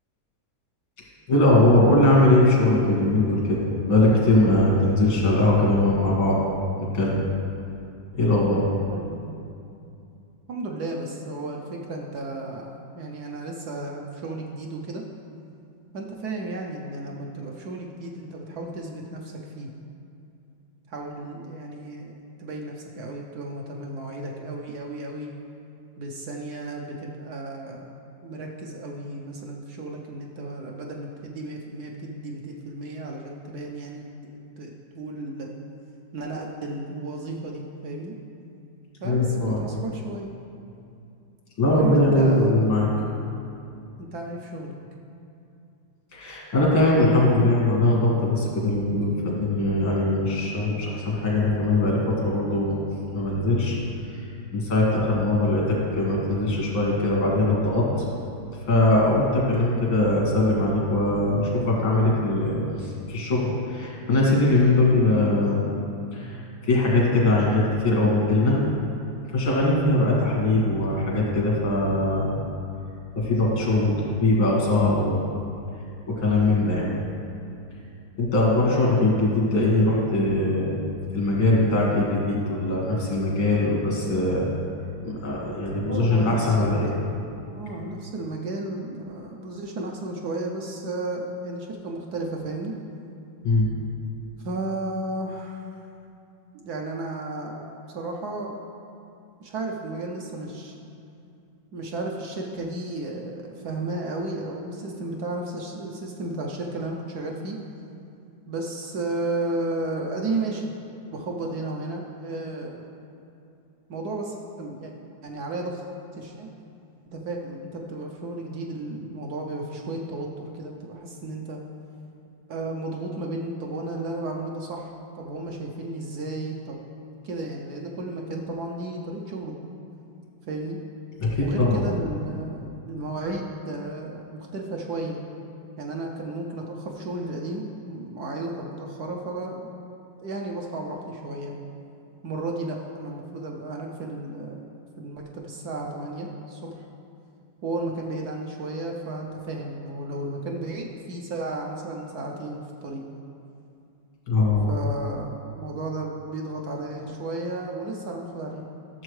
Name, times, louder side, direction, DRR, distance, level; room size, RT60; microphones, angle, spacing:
voice 1, 1.3-6.4 6.8-7.2 8.1-8.7 39.0-39.6 41.6-42.9 46.1-52.8 53.1-53.8 54.5-57.9 58.7-65.6 66.1-68.6 69.3-72.4 73.1-75.2 76.1-76.9 78.2-80.8 81.1-84.5 85.0-87.0 93.4-93.7 131.2-131.8 154.3-154.7, left 2 dB, 85° left, -4 dB, 2.6 m, -21 dB
voice 2, 8.9-9.4 10.5-15.0 15.9-19.7 20.9-25.3 26.0-27.9 28.2-34.0 34.6-35.5 36.1-38.1 39.0-40.3 41.7-42.8 44.0-44.7 79.0-79.1 85.8-87.1 87.5-92.7 94.4-95.7 96.5-98.6 99.4-100.7 101.7-107.6 108.5-110.6 111.1-112.9 113.9-114.9 115.2-115.8 116.2-116.5 117.1-121.6 122.5-126.8 127.2-129.5 130.5-130.8 131.4-135.2 135.8-139.7 140.2-141.5 142.2-144.7 145.0-146.8 147.6-153.0 154.7-158.6, right 2 dB, 65° right, 0 dB, 1.0 m, -33 dB
12.0 x 7.0 x 3.2 m, 2.6 s
omnidirectional pair, 2.1 m